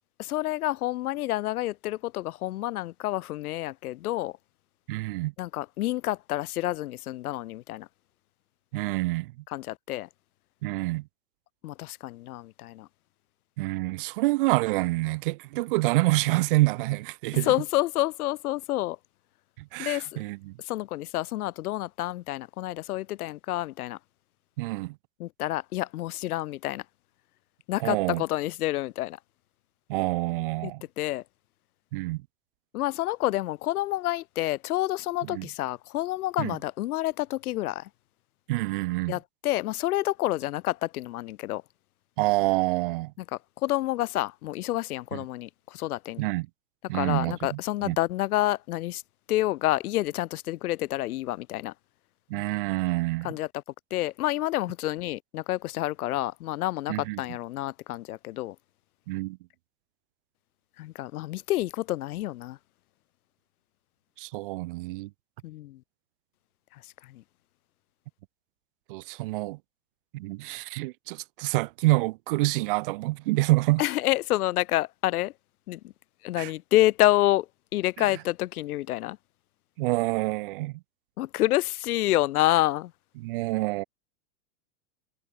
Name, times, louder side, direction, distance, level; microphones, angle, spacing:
voice 1, 0.2-4.3 5.4-7.9 9.5-10.1 11.6-12.9 17.5-19.0 19.8-20.1 20.7-24.0 25.2-26.8 27.7-29.2 30.6-30.7 31.0-31.2 32.7-37.9 39.1-41.6 43.6-46.2 46.9-49.0 49.3-51.7 53.2-53.5 53.9-58.5 60.8-62.6 65.4-65.8 67.1-67.2 73.8-75.3 75.7-75.8 76.2-77.5 77.7-79.2 81.2-82.9, left 16 dB, 75° left, 0.9 m, -28 dB
voice 2, 4.9-5.3 8.7-9.3 10.6-11.1 13.6-17.5 19.6-20.6 24.6-24.9 27.8-28.2 29.9-30.8 31.9-32.2 35.2-35.5 36.4-36.6 38.5-39.2 42.2-43.1 45.1-45.2 46.2-46.5 46.9-48.0 52.3-53.4 56.9-57.2 59.1-59.4 64.2-65.1 68.9-69.6 70.1-73.8 76.4-76.5 78.0-78.1 79.8-80.7 83.2-83.8, right 21 dB, 35° right, 0.9 m, -27 dB
supercardioid pair, 175°, 44 cm